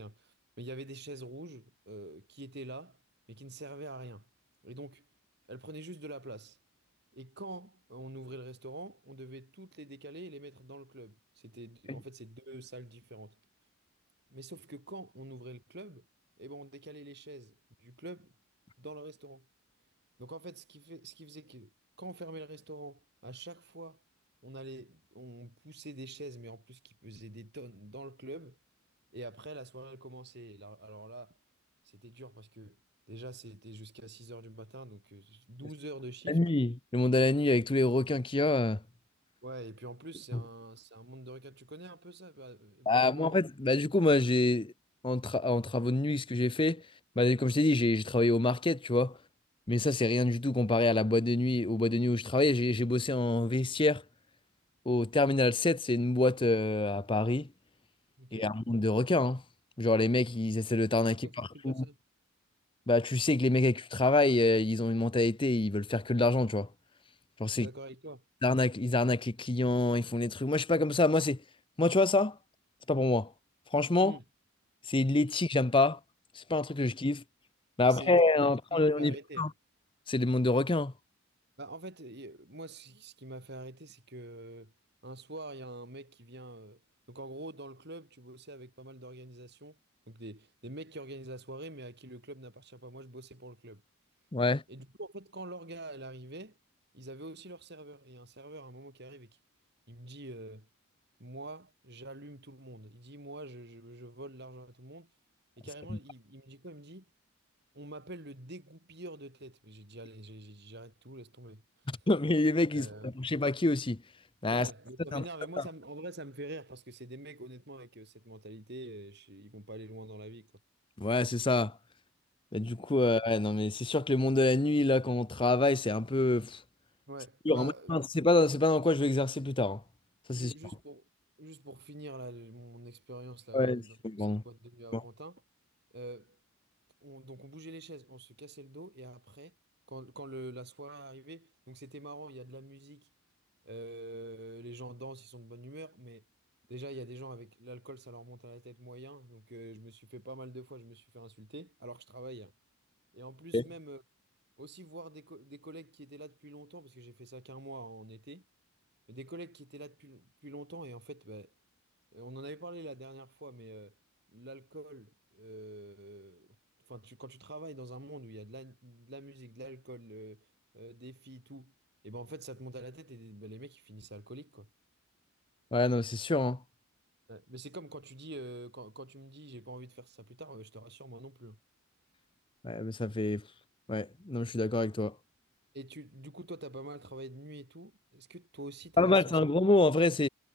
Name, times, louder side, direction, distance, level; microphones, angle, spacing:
voice 1, 0.0-3.0 3.3-4.3 4.6-5.0 5.5-6.6 7.1-13.4 14.3-16.0 16.4-18.3 18.8-19.4 20.2-21.7 22.0-24.0 24.4-28.6 29.1-31.4 31.8-32.8 33.1-36.4 39.4-43.4 58.2-58.5 61.1-62.0 67.5-68.2 74.0-74.2 77.8-79.5 81.6-84.7 85.0-86.8 87.1-89.8 90.1-93.8 94.7-96.5 96.9-99.4 99.9-100.7 101.2-105.1 105.6-107.0 107.7-112.1 112.7-113.1 114.5-120.5 127.1-127.9 130.3-131.1 131.4-135.4 135.9-136.4 137.0-139.5 139.9-143.1 143.6-146.2 146.7-152.5 153.1-154.0 154.6-158.4 159.1-161.5 162.1-163.9 164.3-166.5 166.9-170.5 170.7-171.7 172.0-174.7 177.3-181.6 185.7-189.4, right 1 dB, 50° right, 6.3 m, -46 dB
voice 2, 36.3-38.8 40.3-40.4 42.9-44.7 45.0-46.8 47.2-49.2 49.7-54.0 54.9-57.5 58.3-59.4 59.8-61.8 62.9-66.7 67.4-67.7 68.4-71.4 71.8-72.4 72.9-73.3 73.7-74.2 74.9-76.0 76.4-77.2 77.8-79.5 80.1-80.9 94.3-94.6 111.9-114.0 114.4-114.7 115.1-115.2 121.0-121.7 122.5-126.6 127.5-129.8 130.3-130.5 133.5-134.4 134.9-135.0 153.5-153.6 175.7-176.6 182.6-183.4 183.9-185.1 189.0-190.3, left 2 dB, 25° left, 0.7 m, -27 dB
head